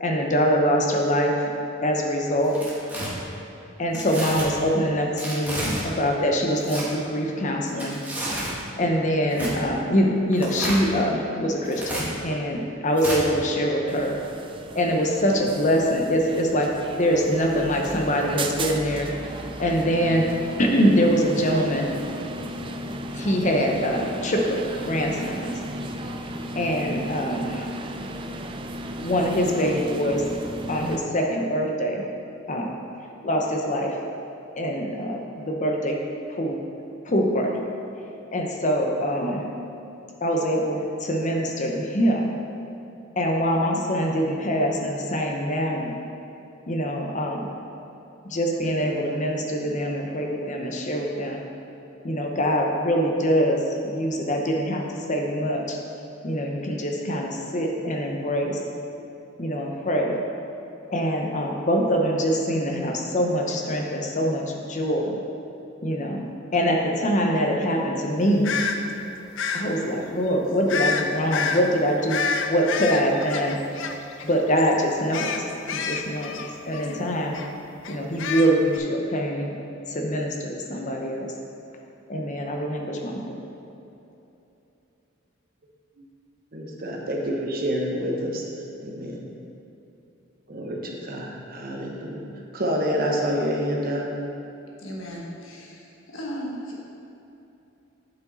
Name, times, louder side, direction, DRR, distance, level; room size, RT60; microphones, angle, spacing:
voice 1, 0.0-1.3 1.8-2.5 3.8-8.0 8.8-14.2 14.7-19.1 19.6-20.3 20.6-21.9 23.1-25.5 26.5-27.7 29.0-30.2 30.7-32.0 32.5-32.7 33.2-33.9 34.6-36.0 36.4-36.6 37.1-37.6 38.3-39.4 40.2-42.3 43.2-45.9 46.7-47.5 48.2-51.4 52.0-54.8 55.1-55.8 56.2-58.6 59.4-60.2 60.9-65.2 65.8-68.5 69.5-73.6 74.2-75.4 75.7-77.3 77.9-79.5 79.9-81.3 82.1-83.3, equal, 40° left, 1 dB, 0.8 m, -24 dB
Tearing, 2.4-3.1 3.9-4.5 5.2-5.8 6.5-6.8 7.7-8.6 9.3-9.5 10.3-10.8 11.6-12.0 13.0-13.2, right 1 dB, 10° right, 1.2 m, -31 dB
sound 1, 13.9-31.0, right 1 dB, 25° right, 0.3 m, -35 dB
sound 2, 68.4-68.8 69.4-69.6 70.7-71.0 71.3-71.6 72.1-74.3 74.6-74.8 75.1-77.0 77.3-77.5 77.8-78.8, left 6 dB, 65° left, 0.5 m, -28 dB
voice 2, 86.5-88.4 88.8-89.2 90.5-92.2 92.5-94.1, equal, 45° right, -1 dB, 0.9 m, -27 dB
voice 3, 94.8-96.9, equal, 85° left, -3 dB, 1.3 m, -36 dB
8.5 x 4.8 x 4.0 m, 2.9 s
head